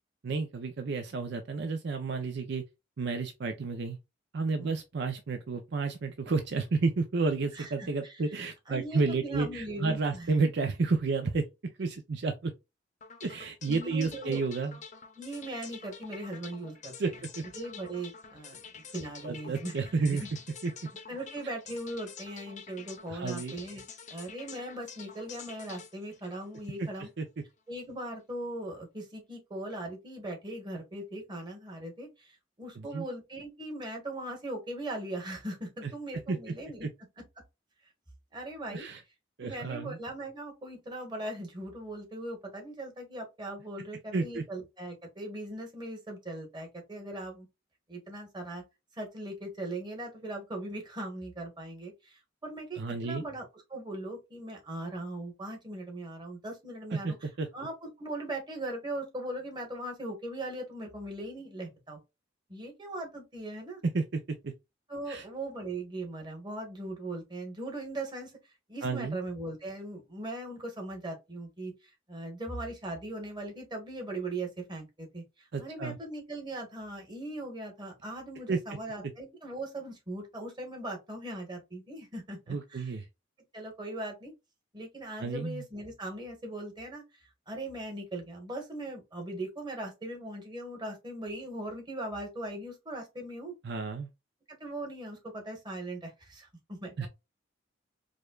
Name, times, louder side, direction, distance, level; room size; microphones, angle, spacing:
voice 1, 0.2-2.6 3.0-4.0 4.3-11.4 11.8-12.5 13.2-14.8 17.0-17.4 19.2-20.2 20.6-20.7 23.1-23.5 26.8-26.9 27.2-27.3 32.8-33.1 35.8-35.9 36.3-36.4 36.8-36.9 38.7-39.0 39.4-40.0 44.1-44.4 52.8-53.2 56.9-57.5 63.8-64.5 65.1-65.2 68.8-69.2 75.5-76.0 78.5-78.6 82.5-83.0 85.2-85.6 93.6-94.1 97.0-97.1, right 4 dB, 65° right, 0.5 m, -31 dB
voice 2, 7.5-8.2 8.7-10.3 13.7-14.4 15.2-16.9 17.5-19.7 20.0-20.2 21.1-27.1 27.7-36.9 38.3-38.9 39.4-47.5 47.9-48.6 49.0-53.4 53.7-57.1 57.5-62.0 62.5-63.8 64.9-68.3 68.7-71.7 72.1-75.2 75.6-82.9 83.5-84.3 84.7-87.0 87.5-93.5 94.5-97.1, right 1 dB, 25° right, 1.4 m, -39 dB
sound 1, 13.0-27.1, left 6 dB, 40° left, 0.7 m, -48 dB
4.9 x 2.2 x 2.3 m
head